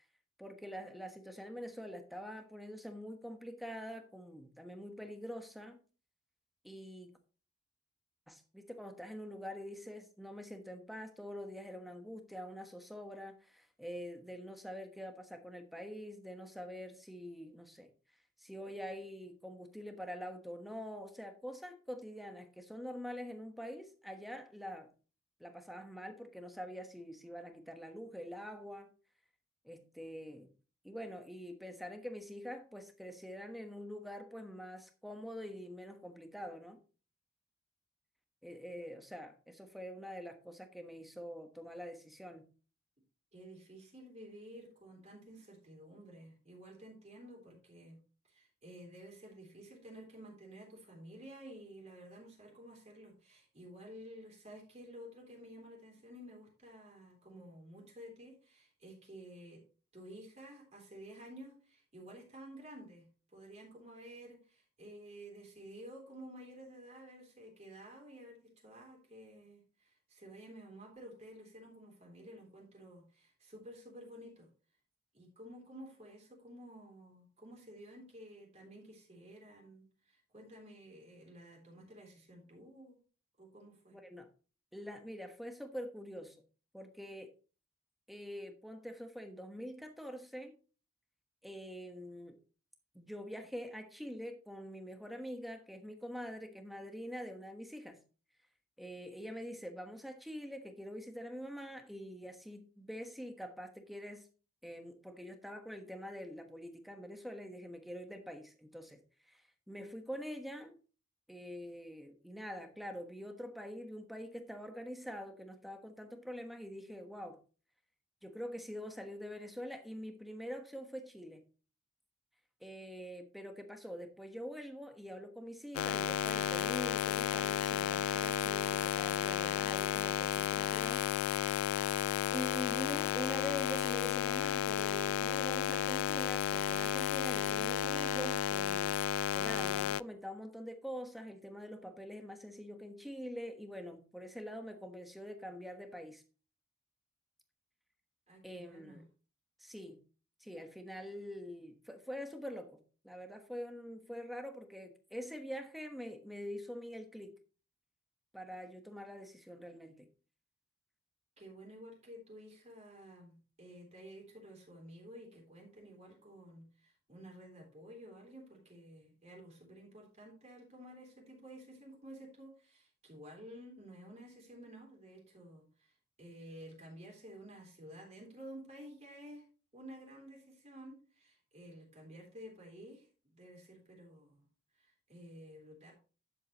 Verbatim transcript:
porque la, la situación en Venezuela estaba poniéndose muy complicada, con, también muy peligrosa, y viste cuando estás en un lugar y dices, no me siento en paz, todos los días era una angustia, una zozobra, eh, del no saber qué va a pasar con el país, de no saber si, no sé, si hoy hay combustible para el auto o no, o sea, cosas cotidianas que son normales en un país, allá la, la pasabas mal porque no sabías si, si iban a quitar la luz, el agua, este, y bueno, y pensar en que mis hijas pues crecieran en un lugar pues más cómodo y menos complicado, ¿no? Eh, eh, o sea, eso fue una de las cosas que me hizo tomar la decisión. Y es difícil vivir con tanta incertidumbre. Igual te entiendo porque eh, debe ser difícil tener que mantener a tu familia y la verdad no saber cómo hacerlo. Igual, ¿sabes qué es lo otro que me llama la atención y me gusta como mucho de ti? Es que tu hija hace diez años igual estaban grandes. Podrían como haber eh, decidido como mayores de edad haberse quedado y haber dicho, ah, que se vaya mi mamá, pero ustedes lo hicieron como familia, lo encuentro súper, súper bonito. ¿Y cómo, cómo fue eso? ¿Cómo, cómo se dio en que también quisieran? Cuéntame, eh, ¿la, tomaste la decisión tú o cómo fue? Bueno, la, mira, fue súper curioso, porque eh, ponte, eso fue en dos mil catorce. em, yo viajé a Chile con mi mejor amiga, que es mi comadre, que es madrina de una de mis hijas. Eh, ella me dice, vamos a Chile, que quiero visitar a mi mamá y así ves si capaz te quieres, eh, porque yo estaba con el tema de la política en Venezuela y dije, me quiero ir del país. Entonces, me fui con ella, eh, y nada, claro, vi otro país, vi un país que estaba organizado, que no estaba con tantos problemas y dije, wow, yo creo que sí debo salir de Venezuela y mi primera opción fue Chile. Eh, pero ¿qué pasó? Después yo vuelvo y hablo con mis hijas y les cuento, miren, ¿qué me parece que me voy a quedar aquí? Porque para problemas ahí como que sí, como que no. Y vino una de ellas y me dice, mamá, pero no vamos a Argentina, porque en Argentina yo tengo unos amigos que, que nada, me han comentado un montón de cosas, el tema de los papeles es más sencillo que en Chile, y bueno, por ese lado me convenció de cambiar de país. Ah, qué Em, bueno. sí, sí, al final fue, fue súper loco. La verdad fue, un- fue raro porque ese viaje me, me hizo a mí el clic para yo tomar la decisión realmente. Qué bueno igual que tu hija eh, te haya dicho lo de sus amigos y que cuenten igual con una red de apoyo o alguien, porque es algo súper importante al tomar ese tipo de decisión, como dices tú, que igual no es una decisión menor. De hecho, eh, el cambiarse de una ciudad dentro de un país ya es una gran decisión. El cambiarte de país debe ser, pero eh, brutal.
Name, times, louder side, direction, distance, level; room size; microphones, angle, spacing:
voice 1, 0.4-5.8 6.6-7.2 8.3-17.9 18.4-24.9 25.4-28.9 29.6-30.5 30.8-36.8 38.4-42.5 83.9-84.3 84.7-86.4 86.7-87.3 88.1-90.5 91.4-92.4 92.9-98.0 98.8-104.3 104.6-110.8 111.3-117.4 118.2-121.4 122.6-131.1 132.3-139.0 139.3-146.2 148.4-149.0 149.6-150.0 150.4-157.3 158.3-160.1, equal, ahead, 1.2 m, -45 dB
voice 2, 43.3-48.0 48.3-59.6 59.9-74.5 75.1-83.0 83.4-84.0 148.3-149.0 161.4-175.9 176.2-179.4 179.7-184.5 184.7-185.9, equal, 30° right, 3.5 m, -52 dB
sound 1, 125.7-140.0, left 10 dB, 80° left, 0.3 m, -33 dB
11.0 x 7.9 x 3.0 m
head